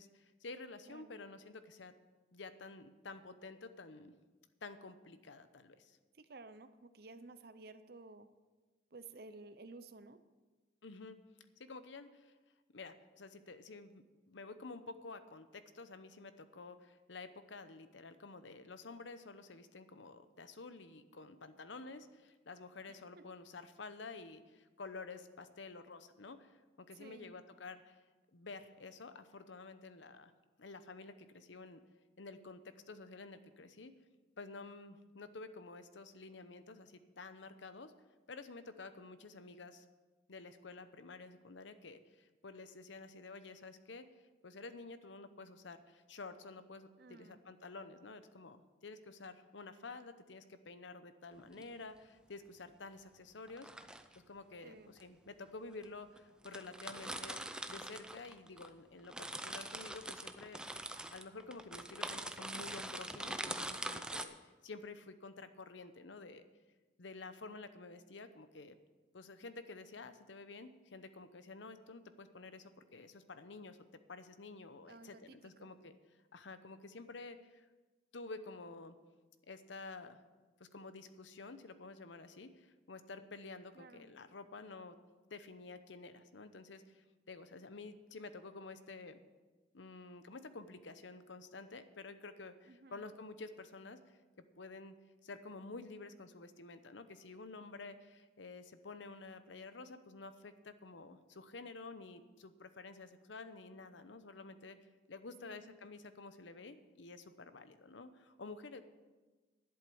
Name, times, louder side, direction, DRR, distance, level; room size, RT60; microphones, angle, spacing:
voice 1, 0.0-1.9 2.3-4.1 4.6-6.0 10.8-11.2 11.6-12.3 12.7-28.0 28.3-30.3 30.6-31.8 32.2-33.9 34.4-37.9 38.3-39.9 40.3-53.7 54.3-60.6 61.1-66.5 67.0-68.8 69.1-76.0 76.3-77.7 78.1-79.0 79.5-80.2 80.6-85.0 85.3-89.2 89.7-94.9 95.2-104.8 105.1-108.8, left 3 dB, 75° left, 11 dB, 0.8 m, -50 dB
voice 2, 0.9-1.2 6.1-8.3 8.9-10.2 22.9-23.2 27.0-27.3 47.0-47.4 54.6-54.9 74.8-75.8 83.7-84.1 92.7-93.0 105.4-105.8, right 3 dB, 55° right, 11 dB, 0.7 m, -55 dB
sound 1, 51.4-51.6 53.5-54.2 55.0-55.1 55.8-55.9 56.2-56.3 56.4-58.7 59.0-64.2, right 1 dB, 5° right, 0.4 m, -43 dB
11.5 x 8.0 x 7.0 m, 1.2 s
head